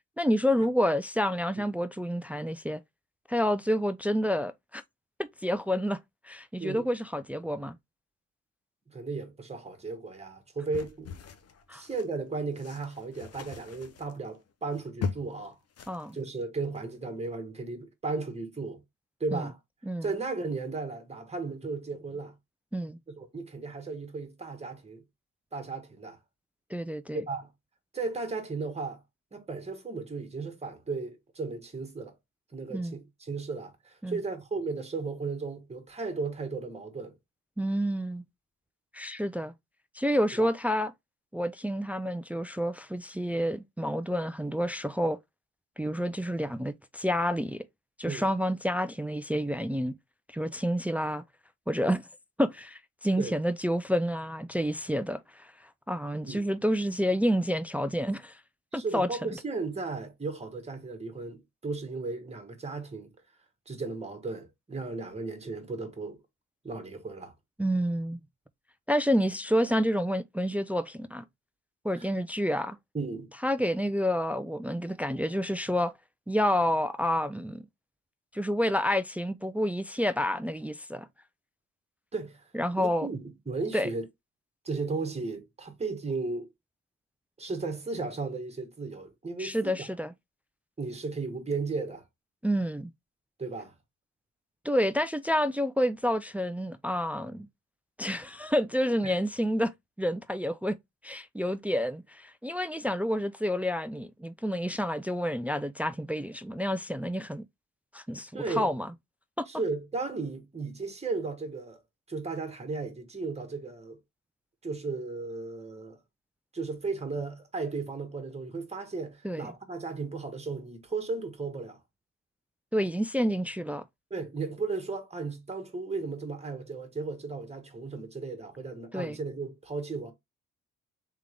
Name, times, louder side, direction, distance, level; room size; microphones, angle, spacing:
voice 1, 0.2-2.8 3.3-4.8 5.4-6.0 6.2-7.8 11.7-11.8 15.9-16.2 19.3-19.4 19.9-20.1 22.7-23.0 26.7-27.2 32.7-32.9 34.0-34.2 37.6-38.2 38.9-39.5 40.0-40.9 41.3-45.2 45.8-47.7 48.0-49.9 50.3-51.2 51.7-52.0 52.4-55.5 55.9-58.4 58.7-59.1 67.6-68.2 68.9-71.2 71.8-72.8 73.4-75.9 76.3-77.7 78.3-81.1 82.5-83.1 83.7-83.9 89.4-90.1 92.4-92.9 94.6-97.5 98.0-99.7 100.0-100.8 101.0-107.4 107.9-108.9 109.4-109.5 119.2-119.5 122.7-123.8 128.9-129.2, equal, 5° right, 0.3 m, -29 dB
voice 2, 8.9-11.1 11.7-15.6 16.1-18.8 19.2-19.6 20.0-22.3 23.2-25.0 25.5-26.2 27.1-27.5 27.9-29.0 29.3-32.1 32.5-37.1 40.3-40.5 48.0-48.3 53.2-53.4 56.2-56.5 58.7-63.1 63.7-66.2 66.6-67.3 72.0-72.1 72.9-73.3 82.1-82.5 82.8-84.0 84.6-86.5 87.4-89.7 90.8-92.0 93.4-93.7 99.0-99.2 108.3-108.7 109.5-111.8 112.1-114.0 114.6-116.0 116.5-121.8 124.1-130.1, right 3 dB, 20° right, 1.5 m, -35 dB
sound 1, 10.7-12.1 12.5-15.4 15.7-16.3 16.6-16.8, left 5 dB, 55° left, 0.9 m, -39 dB
3.7 x 3.5 x 3.3 m
cardioid pair, 90°, 30 cm